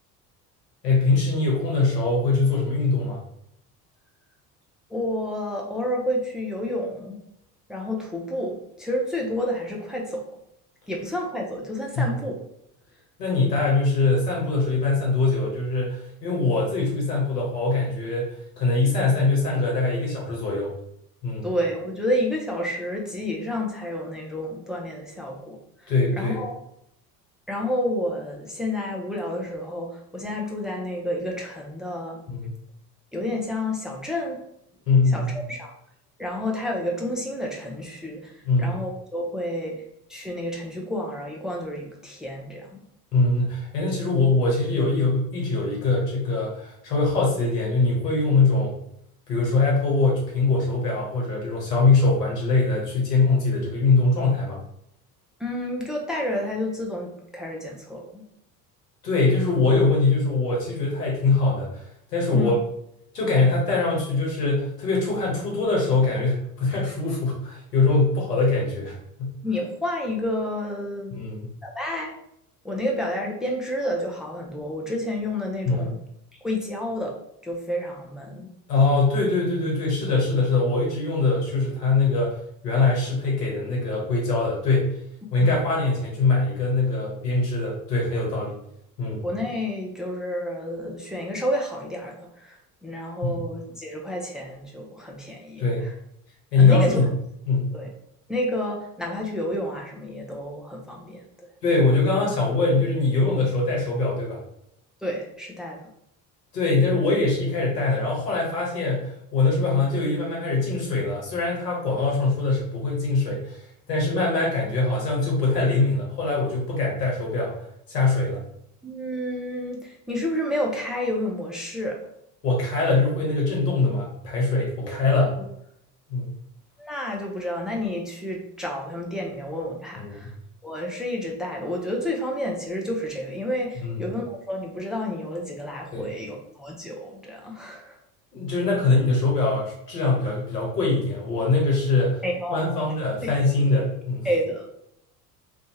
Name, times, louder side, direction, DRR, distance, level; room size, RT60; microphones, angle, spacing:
voice 1, 0.8-3.2 12.0-12.1 13.2-20.7 21.2-21.5 25.9-26.4 32.3-32.5 34.9-35.3 38.4-38.7 43.1-48.7 49.3-54.6 59.0-61.8 62.1-62.5 63.1-69.3 71.1-71.5 75.7-75.8 78.7-82.4 82.6-84.9 85.3-88.6 89.0-89.2 93.2-93.4 95.6-95.9 96.5-97.1 97.5-97.7 101.6-104.4 106.5-113.6 113.9-117.5 117.9-118.4 122.4-125.3 126.1-126.3 130.0-130.3 133.8-134.0 135.9-136.1 138.3-142.2 142.5-144.3, left 3 dB, 90° left, -2 dB, 1.1 m, -22 dB
voice 2, 4.9-7.2 7.7-10.2 10.9-12.4 21.4-26.5 27.5-32.2 33.1-34.4 35.1-35.7 36.2-39.8 40.1-42.8 55.4-58.2 62.3-62.5 69.4-71.2 71.6-72.2 72.6-75.9 76.3-78.4 85.2-85.6 89.2-95.9 96.6-97.0 97.7-97.9 98.3-101.5 105.0-105.8 118.8-122.0 124.8-124.9 126.8-130.3 130.6-138.0 142.2-142.9 143.2-143.4 144.2-144.7, left 1 dB, ahead, -1 dB, 0.6 m, -30 dB
2.7 x 2.4 x 2.8 m, 0.74 s
hypercardioid pair, 65°, 47 cm